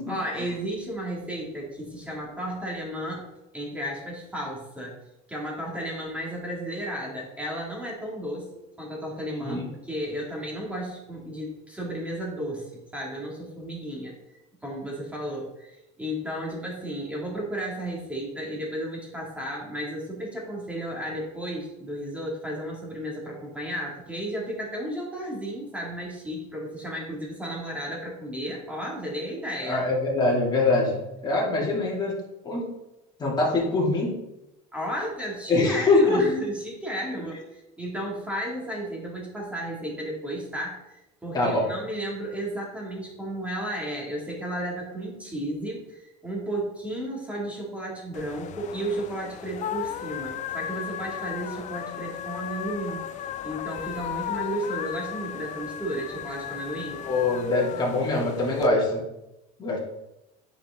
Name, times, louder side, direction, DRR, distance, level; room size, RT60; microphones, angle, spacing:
voice 1, 0.1-3.2 3.5-5.0 5.3-8.5 8.8-14.2 14.6-29.8 34.7-53.0 53.4-57.0, right 1 dB, 5° right, -3 dB, 2.4 m, -33 dB
voice 2, 9.4-9.7 29.6-32.2 32.4-32.7 33.2-34.2 35.5-36.2 41.3-41.7 57.0-59.0 59.6-59.8, left 2 dB, 20° left, -4 dB, 2.7 m, -23 dB
sound 1, 48.1-58.7, left 10 dB, 40° left, 0.5 m, -36 dB
8.7 x 5.1 x 3.7 m, 0.92 s
supercardioid pair, 125°, 19 cm